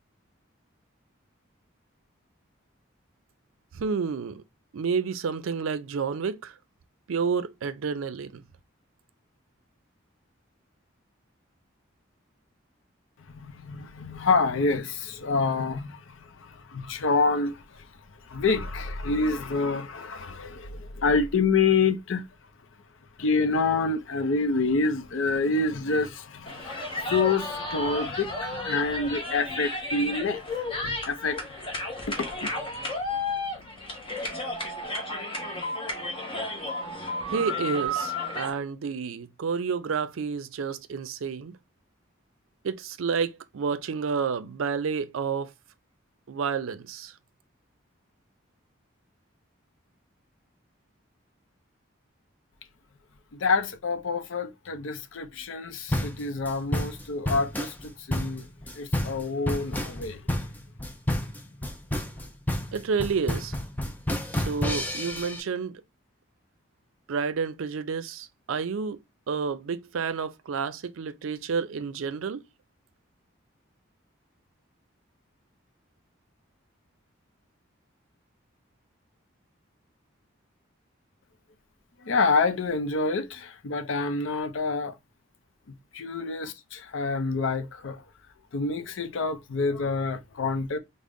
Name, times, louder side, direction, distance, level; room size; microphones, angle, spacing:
voice 1, 3.7-4.4 4.7-6.6 7.1-8.4 37.3-41.6 42.6-45.5 46.3-47.1 62.7-63.6 64.3-65.8 67.1-69.0 69.3-72.4, right 5 dB, 75° right, 0.4 m, -30 dB
voice 2, 13.3-17.9 18.2-22.2 23.2-31.4 32.0-32.5 32.8-33.0 53.3-58.5 58.7-60.2 82.0-84.9 85.9-88.0 88.5-90.8, left 4 dB, 70° left, 0.5 m, -27 dB
sound 1, 26.5-38.5, left 1 dB, 25° left, 0.8 m, -32 dB
sound 2, 55.9-65.4, left 1 dB, 10° left, 0.4 m, -30 dB
3.7 x 2.0 x 3.4 m
head